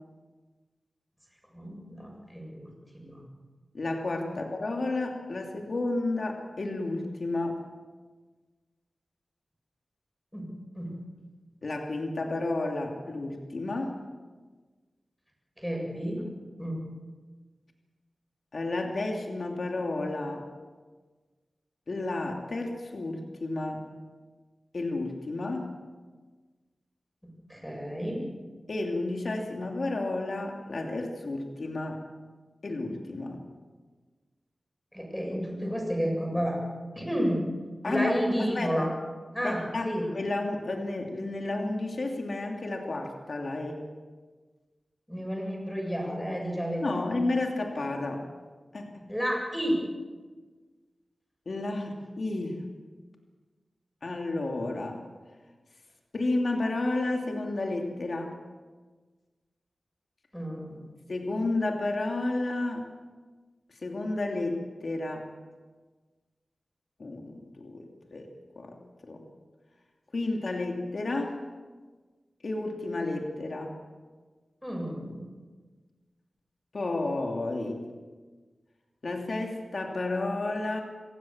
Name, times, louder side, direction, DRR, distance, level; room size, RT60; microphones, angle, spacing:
voice 1, 1.5-3.2 10.3-10.5 10.7-11.0 15.6-16.2 16.6-16.8 27.2-28.3 34.9-36.6 37.0-37.4 37.9-38.9 39.3-40.0 45.1-47.1 49.1-49.9 60.3-60.8 74.6-75.2, equal, 5° left, 0 dB, 7.6 m, -31 dB
voice 2, 3.7-7.6 11.6-14.0 18.5-20.5 21.9-23.8 24.7-25.7 28.7-32.0 32.6-33.4 37.8-38.1 38.4-38.8 39.4-43.8 46.8-48.3 48.7-48.9 51.5-52.6 54.0-55.1 56.1-58.4 61.1-62.9 63.8-65.3 67.0-68.3 68.6-68.8 69.0-69.2 70.1-71.4 72.4-73.7 76.7-77.8 79.0-80.8, left 2 dB, 60° left, 2 dB, 2.9 m, -31 dB
27.5 x 16.5 x 7.4 m, 1.4 s
wide cardioid pair, 100°, 0 cm